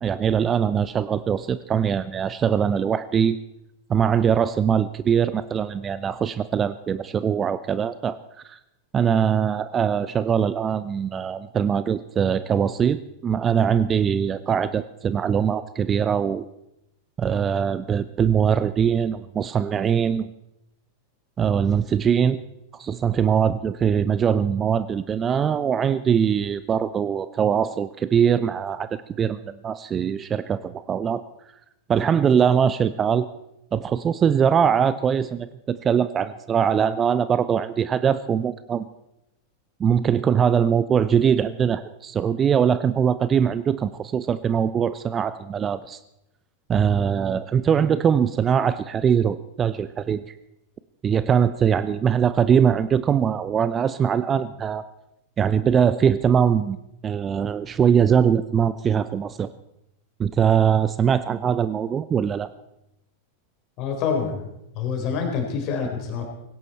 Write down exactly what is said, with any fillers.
يعني إلى الآن أنا شغال في وسيط، كوني يعني أشتغل أنا لوحدي، فما عندي رأس مال كبير مثلا إني أنا أخش مثلا في مشروع أو كذا، لا. أنا آه، شغال الآن آه، مثل ما قلت آه، كوسيط. م- أنا عندي قاعدة معلومات كبيرة و- آه، ب- بالموردين والمصنعين آه، والمنتجين، خصوصا في مواد في مجال مواد البناء. وعندي برضو تواصل كبير مع عدد كبير من الناس في شركات المقاولات. فالحمد لله ماشي الحال. بخصوص الزراعة، كويس انك انت تكلمت عن الزراعة، لانه انا برضو عندي هدف، وممكن ممكن يكون هذا الموضوع جديد عندنا في السعودية، ولكن هو قديم عندكم، خصوصا في موضوع صناعة الملابس. آه، أنتم عندكم صناعة الحرير وإنتاج الحرير، هي كانت يعني مهنة قديمة عندكم، و- وأنا أسمع الآن أنها يعني بدأ فيه اهتمام، آه، شوية زاد الاهتمام فيها في مصر. أنت سمعت عن هذا الموضوع ولا لا؟ اه طبعا. هو زمان كان في فعلا صناعه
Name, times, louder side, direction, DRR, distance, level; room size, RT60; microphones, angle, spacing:
voice 1, 0.0-3.4 3.9-8.2 8.5-8.6 8.9-16.4 17.2-20.3 21.4-22.4 22.7-31.2 31.9-33.3 33.7-38.9 39.8-46.0 46.7-50.2 51.0-54.8 55.4-56.8 57.0-59.5 60.2-62.5, right 7 dB, 25° right, 15 dB, 0.6 m, -22 dB
voice 2, 63.8-64.5 64.7-66.2, left 6 dB, 40° left, 3 dB, 4.2 m, -26 dB
19.0 x 17.0 x 4.4 m, 0.83 s
figure-of-eight pair, 90°, 0 cm